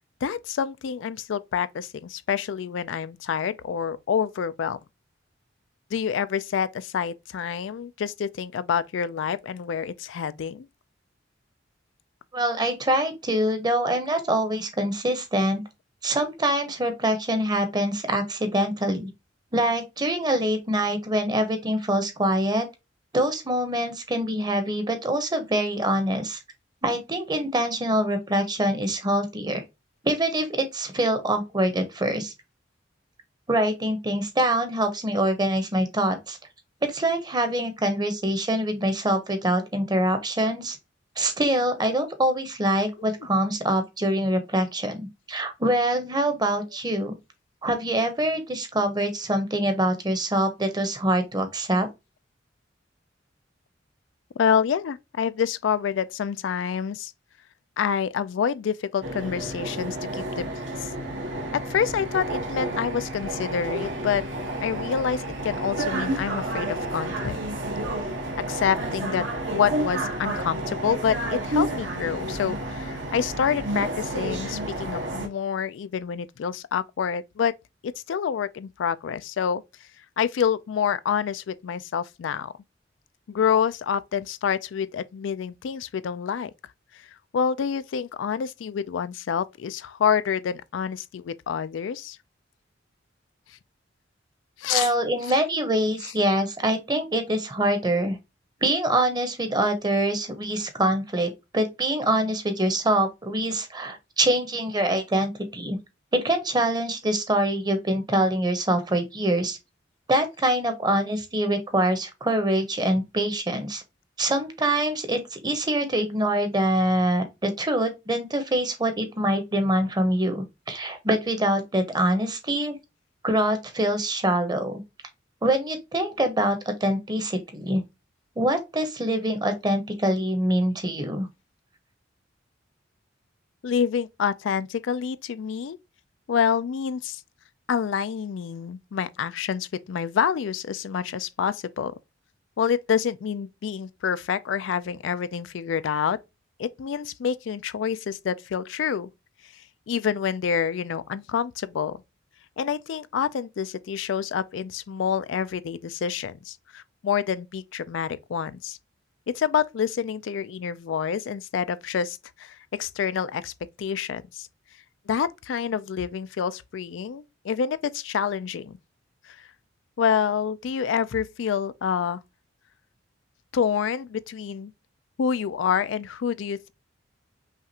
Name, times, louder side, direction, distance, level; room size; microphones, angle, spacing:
voice 1, 0.2-4.8 5.9-10.7 43.0-43.1 54.4-57.1 57.8-60.4 61.5-64.2 64.6-67.4 68.4-69.3 69.5-77.5 77.8-79.6 80.2-82.5 83.3-86.5 87.3-92.2 94.6-94.9 95.2-95.4 96.0-96.2 133.6-135.8 136.3-137.2 137.7-141.9 142.6-146.2 146.6-149.1 149.9-152.0 152.6-158.8 159.3-163.5 163.8-164.5 165.1-168.8 170.0-172.2 173.5-174.7 175.2-176.7, left 7 dB, 80° left, 0.4 m, -27 dB
voice 2, 12.3-15.6 16.0-19.1 19.5-22.7 23.1-26.4 26.8-29.6 30.0-32.3 33.5-36.4 36.8-40.8 41.2-47.2 47.6-51.9 94.7-98.2 98.6-105.8 106.2-109.6 110.1-113.8 114.2-122.8 123.2-124.8 125.4-127.8 128.4-131.3, right 1 dB, 25° right, 0.9 m, -24 dB
sound 1, 59.0-75.3, right 1 dB, 70° right, 1.2 m, -30 dB
5.6 x 2.4 x 2.8 m
head